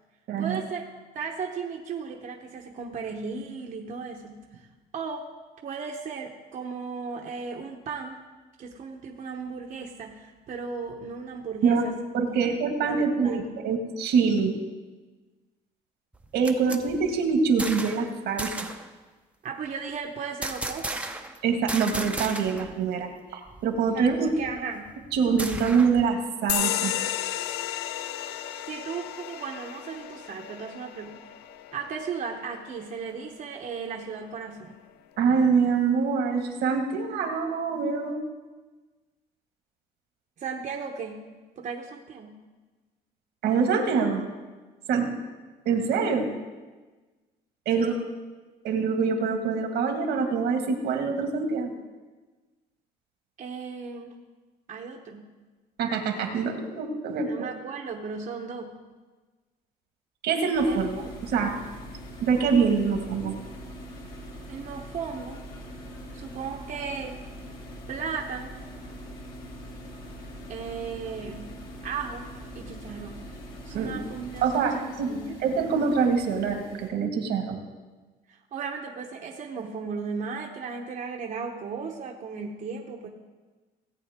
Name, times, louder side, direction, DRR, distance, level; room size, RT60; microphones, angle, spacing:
voice 1, 0.4-0.9 1.1-4.4 4.9-5.3 5.6-8.2 8.6-12.0 12.3-12.5 12.9-13.5 19.4-21.1 23.9-24.8 28.7-31.2 31.7-34.8 40.4-41.2 41.6-42.3 47.7-48.0 53.4-54.1 54.7-55.3 57.2-58.8 60.6-60.8 64.5-65.4 66.1-67.2 67.9-68.7 70.5-72.3 72.5-73.3 73.6-75.4 78.3-83.1, right 5 dB, 50° right, 1 dB, 1.1 m, -36 dB
voice 2, 12.1-14.6 16.3-18.5 21.4-24.3 25.1-26.9 35.2-38.2 43.4-44.2 44.9-45.1 45.7-46.3 47.7-47.9 48.6-51.8 55.8-57.5 60.2-61.0 61.3-61.5 62.2-63.3 73.7-74.0 74.4-75.1 75.4-77.6, right 5 dB, 75° right, 4 dB, 1.8 m, -25 dB
sound 1, 16.1-18.1 18.4-18.9 20.4-21.4 21.7-22.7 23.0-23.1 23.5-26.1, right 2 dB, 5° right, 0.8 m, -35 dB
sound 2, 26.5-33.6, left 12 dB, 85° left, 0.5 m, -33 dB
sound 3, 60.5-76.9, equal, 60° left, 2.9 m, -42 dB
17.5 x 8.5 x 3.6 m, 1.3 s
cardioid pair, 110°, 17 cm